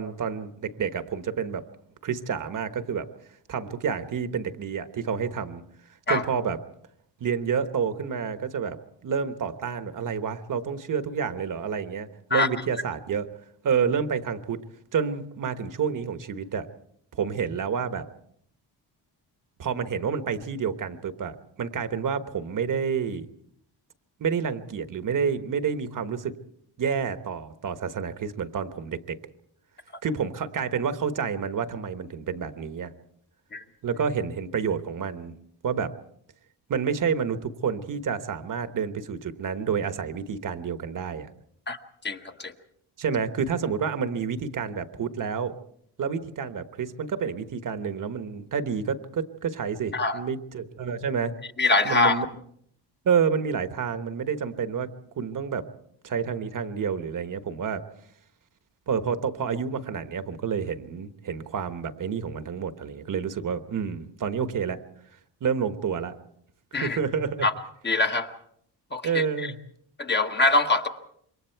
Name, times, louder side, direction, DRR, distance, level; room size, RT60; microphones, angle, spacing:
voice 1, 0.0-1.7 2.0-3.1 3.5-5.6 6.1-6.6 7.2-13.3 13.6-14.6 14.9-16.7 17.1-18.0 19.6-23.3 24.2-26.3 26.8-29.2 30.0-32.9 33.8-35.4 35.6-35.9 36.7-41.3 43.0-45.5 46.0-51.4 51.8-52.2 53.0-54.9 55.2-55.7 56.0-57.9 58.9-64.8 65.4-66.1 66.8-67.5 69.0-69.6, right 6 dB, 45° right, 10 dB, 1.2 m, -29 dB
voice 2, 42.0-42.5 49.9-50.2 51.6-52.2 66.7-67.0 67.4-67.5 67.8-68.3 68.9-69.2 70.0-70.9, left 3 dB, 25° left, 6 dB, 1.2 m, -23 dB
27.0 x 23.5 x 4.6 m, 0.67 s
wide cardioid pair, 165°, 43 cm